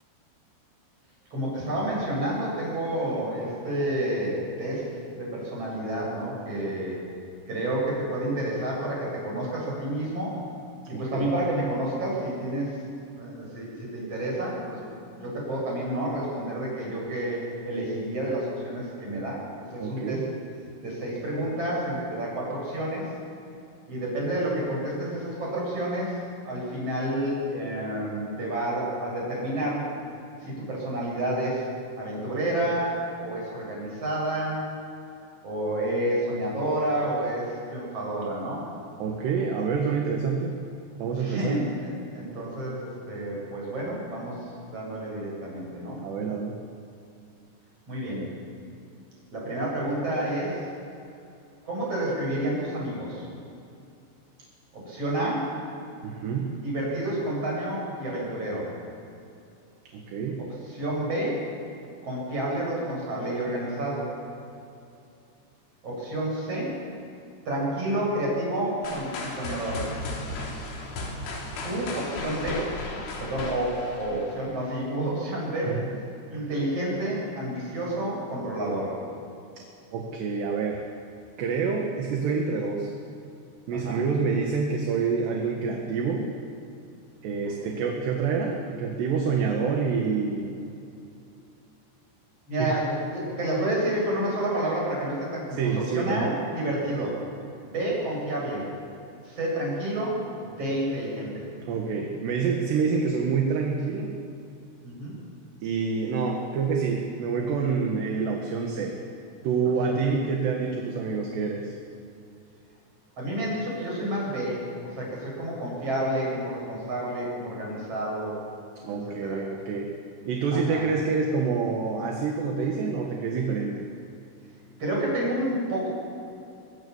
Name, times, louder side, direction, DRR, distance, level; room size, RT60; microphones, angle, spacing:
voice 1, 1.3-4.8 5.1-7.0 7.5-10.4 10.9-12.8 13.2-14.8 15.1-19.4 19.7-20.2 20.8-23.1 23.9-26.2 26.5-29.9 30.4-31.7 32.0-34.7 35.4-38.6 41.2-46.0 47.9-48.3 49.3-50.6 51.7-53.3 54.7-55.5 56.6-58.7 60.4-61.4 62.0-64.1 65.8-66.7 67.5-69.9 71.6-72.7 73.2-75.7 76.3-79.0 83.8-84.0 87.6-87.7 92.5-97.2 97.6-98.7 99.2-101.4 104.8-105.2 109.9-110.3 113.2-118.4 118.8-118.9 119.2-119.4 120.5-120.8 124.8-125.9, right 1 dB, 30° right, -4 dB, 8.9 m, -29 dB
voice 2, 10.9-11.3 19.8-20.2 39.0-40.6 41.0-41.6 46.0-46.6 56.0-56.5 59.9-60.4 75.7-75.9 76.3-76.5 79.6-79.7 79.9-80.8 81.4-82.9 83.7-86.3 87.2-90.5 92.6-92.7 95.6-96.5 101.7-104.1 105.6-108.9 109.4-111.8 118.8-119.9 120.2-123.9, right 5 dB, 65° right, 1 dB, 3.5 m, -27 dB
sound 1, 68.8-74.7, left 2 dB, 75° left, 5.8 m, -35 dB
23.5 x 22.5 x 7.3 m, 2.6 s
omnidirectional pair, 5.9 m